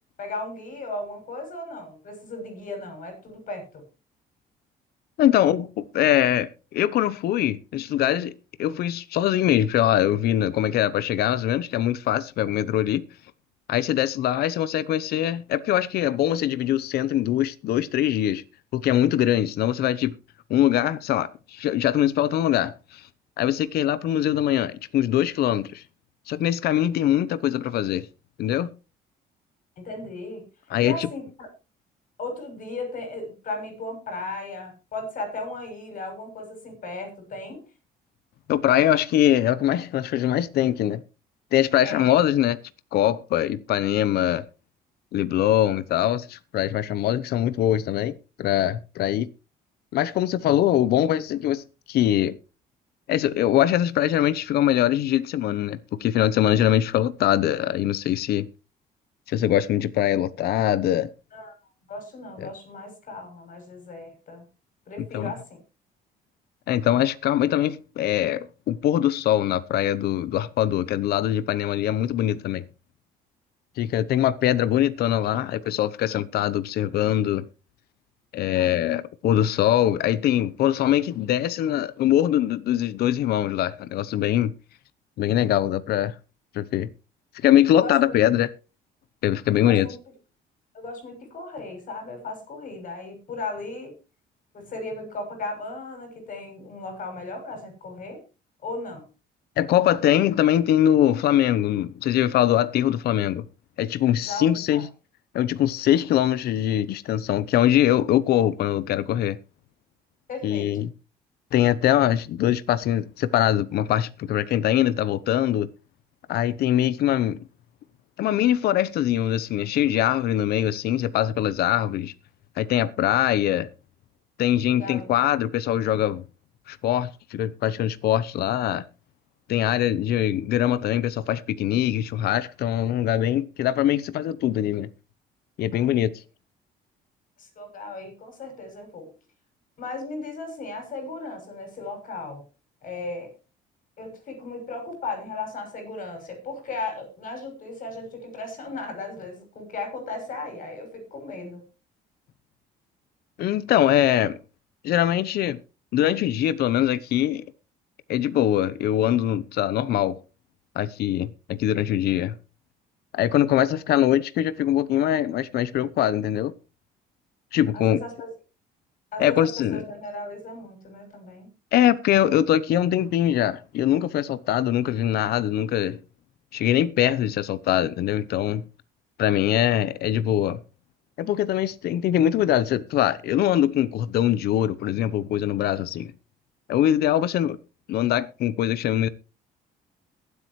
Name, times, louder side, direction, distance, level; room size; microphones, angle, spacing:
voice 1, 0.2-3.8 29.8-30.4 30.8-31.5 32.2-37.6 41.8-42.1 61.3-61.5 61.9-64.4 64.9-65.6 78.5-78.7 87.7-88.2 89.6-89.9 90.7-93.9 94.5-98.2 98.6-99.1 104.2-104.8 110.3-110.8 124.7-125.2 135.7-136.1 137.4-139.1 139.8-142.4 142.8-143.3 144.0-151.6 167.7-168.3 169.1-171.5, left 3 dB, 50° left, 6.8 m, -36 dB
voice 2, 5.2-8.3 8.6-13.0 13.7-18.4 18.7-20.1 20.5-23.0 23.4-25.8 26.3-28.1 28.4-28.7 30.7-31.1 38.5-41.0 41.5-42.6 42.9-44.5 45.1-49.3 49.9-52.4 53.1-58.5 59.3-61.1 62.4-62.5 65.1-65.3 66.7-72.6 73.8-77.5 78.3-84.5 85.2-86.1 86.5-86.9 87.4-88.5 89.2-89.9 99.6-103.4 103.8-104.9 105.3-109.4 110.4-110.9 111.5-115.7 116.3-117.4 118.2-122.1 122.6-123.7 124.4-126.2 126.7-128.8 129.5-134.9 135.6-136.1 153.4-154.4 154.8-155.6 155.9-157.4 158.1-160.2 160.8-162.3 163.1-166.5 167.5-168.0 169.2-169.8 171.7-176.0 176.5-178.6 179.2-180.6 181.2-186.1 186.7-187.6 187.9-189.1, left 12 dB, 70° left, 0.8 m, -22 dB
22.0 x 8.2 x 3.2 m
cardioid pair, 110°, 17 cm